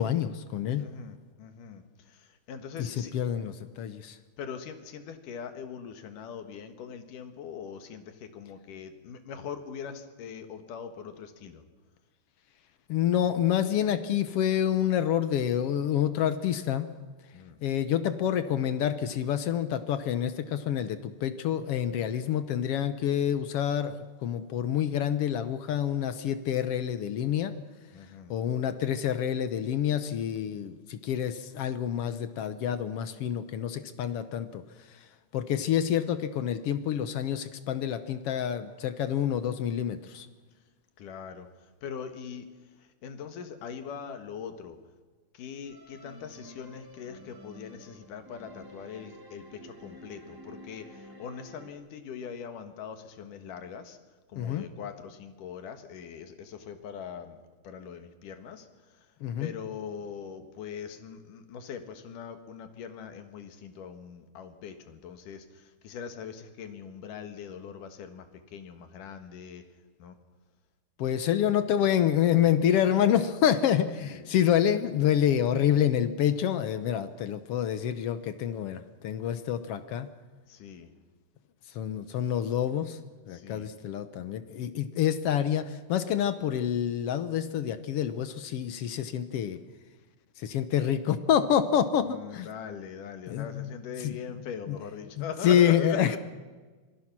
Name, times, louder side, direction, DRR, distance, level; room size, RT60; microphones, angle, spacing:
voice 1, 0.0-0.9 2.8-4.2 12.9-16.9 17.6-27.5 28.3-34.6 35.3-40.3 54.4-54.7 59.2-59.5 71.0-80.1 81.7-83.0 83.3-89.6 90.4-92.5 93.3-93.7 94.0-94.2 94.7-94.8 95.2-96.2, left 9 dB, 70° left, 12 dB, 1.5 m, -27 dB
voice 2, 0.8-3.1 4.4-11.6 17.3-17.6 27.9-28.4 35.6-35.7 41.0-41.5 41.8-42.5 43.0-44.8 45.3-54.0 54.3-57.4 57.6-58.7 59.4-69.6 70.0-70.2 74.0-74.3 80.5-80.9 83.3-83.7 92.0-96.2, left 7 dB, 85° left, 8 dB, 3.1 m, -41 dB
sound 1, 45.6-51.7, right 1 dB, 10° right, 1.1 m, -50 dB
26.5 x 19.0 x 6.1 m, 1.4 s
omnidirectional pair, 3.6 m